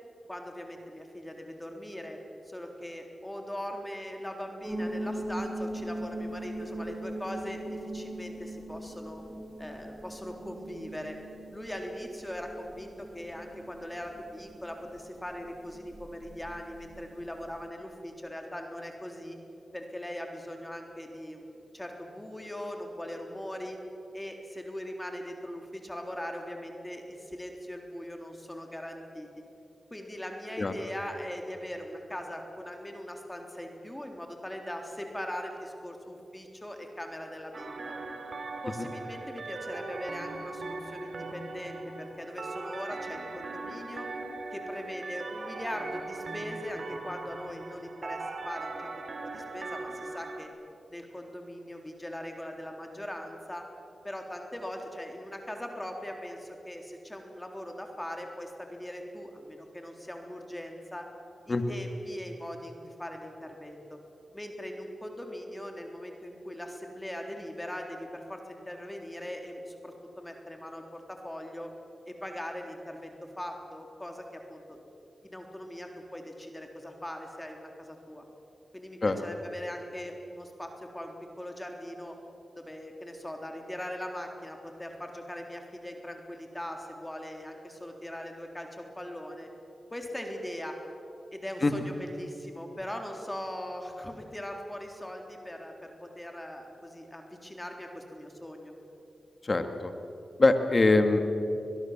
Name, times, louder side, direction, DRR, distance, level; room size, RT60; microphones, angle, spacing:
voice 1, 0.3-2.2 2.5-9.2 9.6-11.2 11.5-19.4 19.7-23.8 24.1-29.3 29.9-38.0 38.6-44.1 44.5-48.9 49.2-50.5 50.9-53.6 54.0-61.0 61.5-64.0 64.3-71.7 72.1-74.8 75.2-78.2 78.7-82.1 82.6-89.5 89.9-90.7 91.3-98.7, equal, 15° left, 3 dB, 3.6 m, -40 dB
sound 1, 4.6-17.7, right 1 dB, 20° right, 3.4 m, -40 dB
sound 2, 37.5-50.5, right 3 dB, 65° right, 2.8 m, -40 dB
voice 2, 99.4-99.9 100.4-101.2, left 3 dB, 45° left, 7 dB, 2.1 m, -23 dB
22.5 x 21.0 x 7.5 m, 2.9 s
cardioid pair, 45°, 0 cm